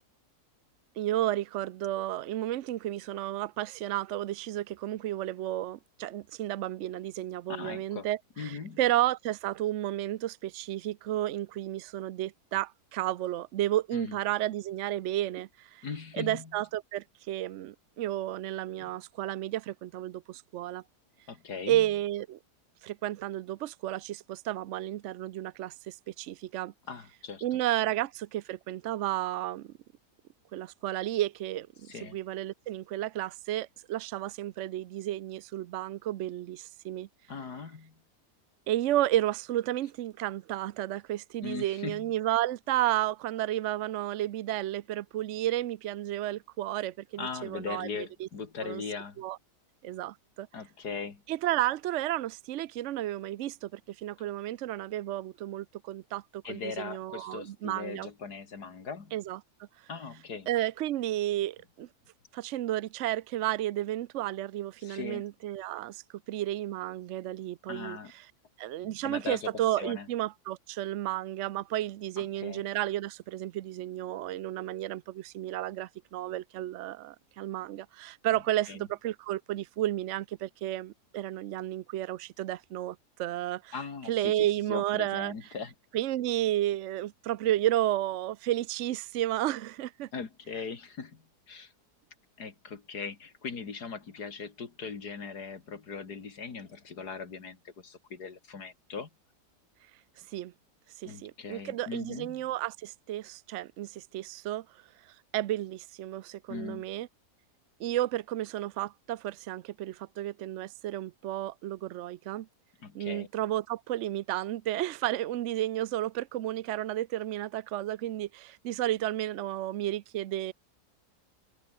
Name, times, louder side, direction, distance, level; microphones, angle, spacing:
voice 1, 1.0-15.9 16.1-20.8 21.7-22.4 22.8-26.7 27.4-29.7 30.5-31.7 32.0-37.1 38.7-47.9 48.2-48.3 48.6-48.8 49.2-49.4 49.8-50.5 51.3-58.1 59.1-59.4 60.5-61.9 62.3-66.0 66.3-68.0 68.6-83.7 84.1-85.3 85.9-90.1 100.3-100.5 101.0-104.6 105.3-107.1 107.8-112.5 112.9-120.5, right 13 dB, 70° right, 0.7 m, -32 dB
voice 2, 7.5-8.1 8.4-8.8 13.9-14.2 15.8-16.5 18.8-18.9 21.3-21.9 26.9-27.6 31.9-32.2 37.3-37.9 41.4-42.1 47.2-49.2 50.5-51.2 56.4-59.1 59.9-60.5 64.8-65.3 67.7-68.1 68.8-70.1 72.2-72.6 78.3-78.4 78.7-78.9 83.7-85.7 90.1-91.7 92.4-99.1 101.0-102.4 106.5-106.9 112.8-113.3, left 5 dB, 70° left, 3.0 m, -40 dB
omnidirectional pair, 1.8 m